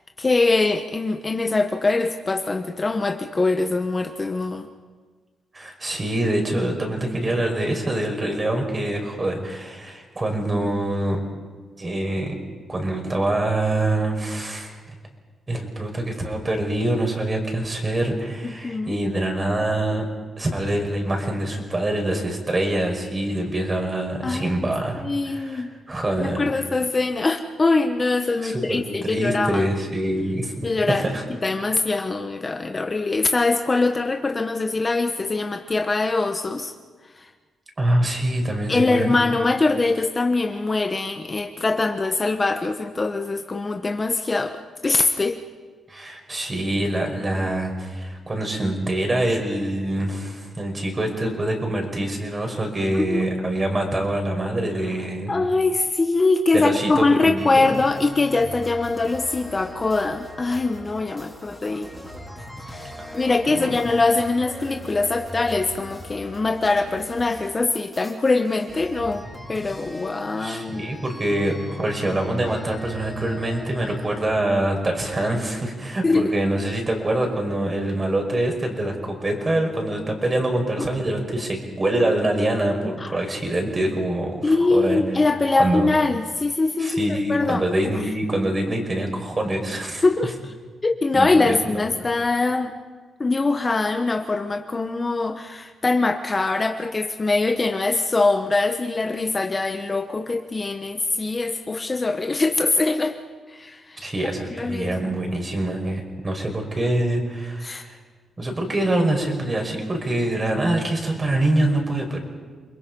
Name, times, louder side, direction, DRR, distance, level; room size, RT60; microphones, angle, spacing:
voice 1, 0.2-4.7 18.4-19.0 24.2-24.7 25.0-25.7 26.2-29.6 30.6-31.0 31.4-36.7 37.2-37.3 38.7-45.4 52.9-53.3 55.3-61.9 62.6-69.2 69.5-70.9 76.0-76.3 80.8-80.9 83.0-83.2 84.4-87.9 90.0-90.5 90.8-92.7 93.2-103.2 103.5-104.0 104.5-105.2 107.6-107.8, left 3 dB, 30° left, 6 dB, 1.1 m, -23 dB
voice 2, 5.5-11.2 11.8-12.4 12.7-14.9 15.5-20.1 20.4-26.4 28.4-31.2 37.8-39.2 45.9-55.3 56.5-57.7 63.0-63.7 70.4-85.0 85.6-85.9 86.8-90.0 91.1-91.6 104.0-108.0 108.4-112.2, right 1 dB, 30° right, 2 dB, 5.4 m, -25 dB
sound 1, 57.4-74.3, left 1 dB, 5° right, 4.3 m, -39 dB
29.0 x 21.5 x 5.4 m, 1.4 s
cardioid pair, 90°, 0 cm